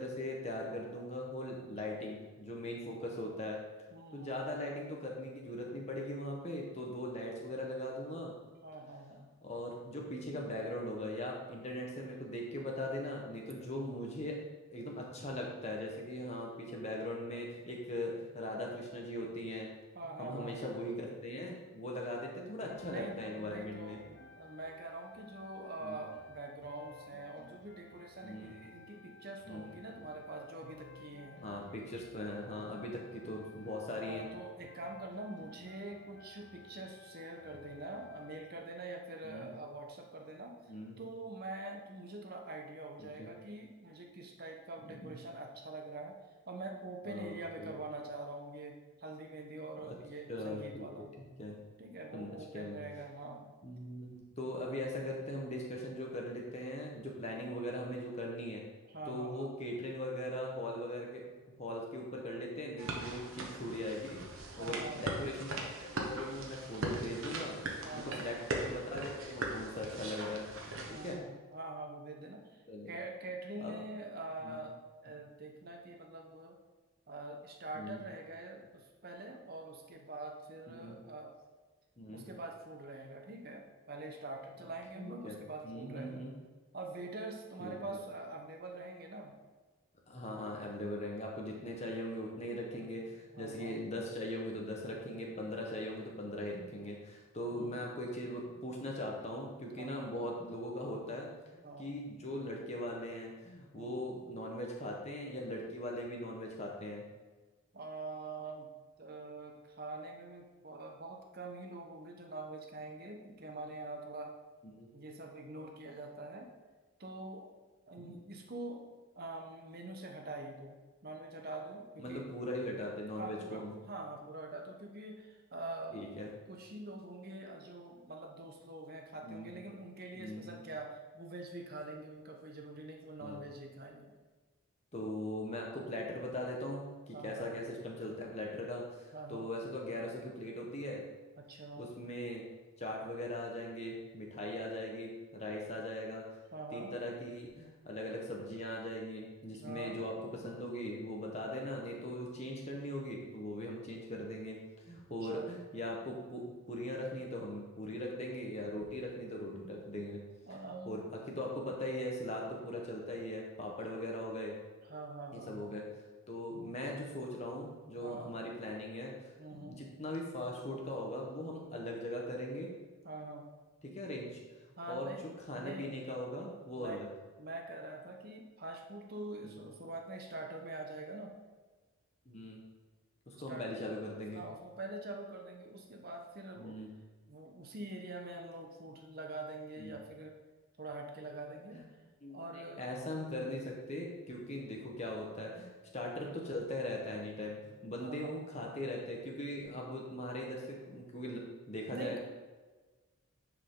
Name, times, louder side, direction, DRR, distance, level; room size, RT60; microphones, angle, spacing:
voice 1, 0.0-3.6 4.1-8.3 9.4-14.4 14.7-19.7 20.2-24.0 25.8-26.0 28.2-28.5 29.5-29.7 31.4-34.2 39.2-39.5 40.6-41.0 43.0-43.3 44.9-45.2 47.0-47.7 49.9-50.0 50.3-51.6 52.1-52.8 53.6-58.7 59.1-61.2 61.6-64.2 64.6-67.6 67.9-70.5 70.9-71.2 72.7-72.9 73.6-73.8 74.4-74.6 77.7-78.0 80.7-81.0 82.0-82.2 85.0-85.4 85.6-86.3 87.6-88.0 90.1-107.0 114.7-114.9 118.0-118.1 122.0-123.7 125.9-126.3 129.2-129.5 130.1-130.6 133.2-133.4 134.9-136.8 137.2-141.0 141.8-142.4 142.8-146.2 146.7-154.6 154.8-160.2 160.9-164.5 165.5-165.8 166.3-172.7 173.8-174.4 174.9-175.1 175.5-177.1 179.4-179.6 182.2-182.6 183.3-184.4 186.6-186.9 189.8-189.9 191.7-191.8 192.2-202.2, left 1 dB, 30° left, 0 dB, 1.3 m, -40 dB
voice 2, 1.6-2.0 3.9-4.6 8.6-9.3 19.9-20.7 22.9-31.4 34.0-46.2 46.5-51.1 51.8-53.5 58.9-59.6 64.5-65.1 67.8-68.2 70.9-76.6 77.1-81.3 82.1-86.2 86.7-89.3 93.3-93.8 97.5-97.9 99.8-100.1 101.6-101.9 103.7-104.0 107.7-108.7 109.0-114.3 114.9-116.5 117.0-117.5 117.9-118.8 119.2-122.2 123.2-126.1 126.5-134.1 137.1-137.5 139.1-139.5 141.4-141.8 146.5-146.9 149.6-150.0 155.2-155.5 160.5-160.9 164.9-165.8 166.5-166.8 168.0-168.4 169.4-169.8 173.0-173.4 174.8-175.2 175.6-176.1 176.8-177.0 177.4-181.3 183.3-183.6 184.3-186.8 187.3-190.3 190.8-191.8 192.3-192.8 198.0-198.4 201.9-202.2, right 2 dB, 45° right, 2 dB, 1.0 m, -45 dB
sound 1, 22.6-38.6, left 3 dB, 50° left, 0.7 m, -56 dB
sound 2, 62.8-71.1, right 2 dB, 65° right, 1.1 m, -40 dB
9.7 x 5.0 x 3.8 m, 1.3 s
head